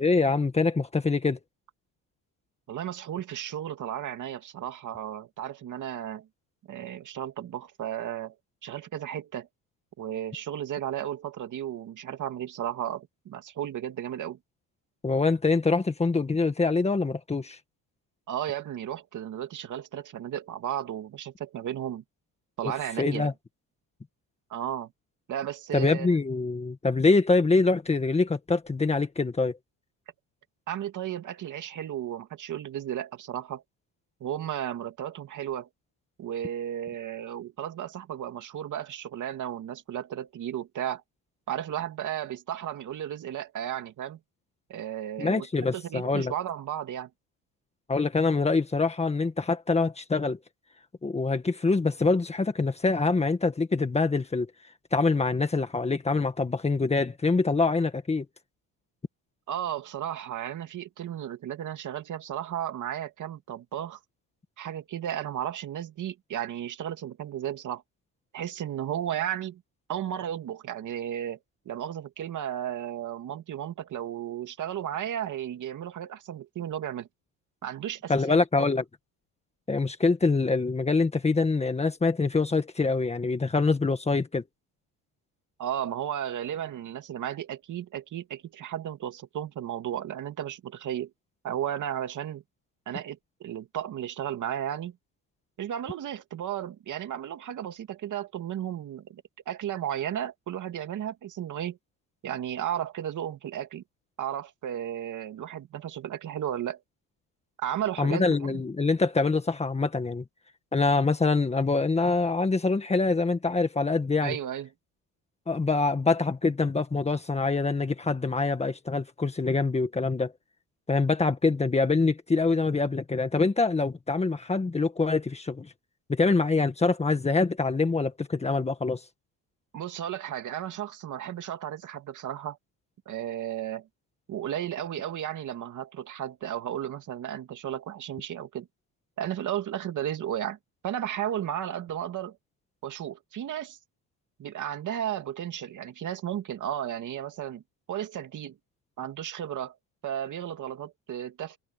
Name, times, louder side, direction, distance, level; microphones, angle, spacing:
voice 1, 0.0-1.4 15.0-17.6 23.0-23.3 25.7-29.6 45.2-46.3 47.9-50.4 51.0-54.5 54.9-58.2 78.1-78.8 79.7-84.4 108.0-110.2 110.7-114.4 115.5-120.3 120.9-125.7 126.1-129.0, left 3 dB, 15° left, 1.7 m, -25 dB
voice 2, 2.7-6.3 6.7-8.3 8.6-9.5 10.0-14.4 18.3-22.0 22.6-23.3 24.5-24.9 25.3-26.1 30.7-33.6 34.2-35.7 36.2-41.0 41.5-44.2 44.7-47.1 59.5-64.0 64.6-67.8 68.3-69.6 69.9-71.4 71.7-77.1 77.6-78.7 85.6-91.1 91.4-92.4 92.9-95.0 95.6-101.8 102.2-103.8 104.2-106.8 107.6-108.6 114.2-114.7 129.7-132.6 133.1-133.9 134.3-138.7 139.2-140.6 140.8-142.4 142.8-143.8 144.4-147.6 147.9-148.5 149.0-149.8 150.0-151.6, right 10 dB, 50° right, 2.6 m, -34 dB
cardioid pair, 145°, 38 cm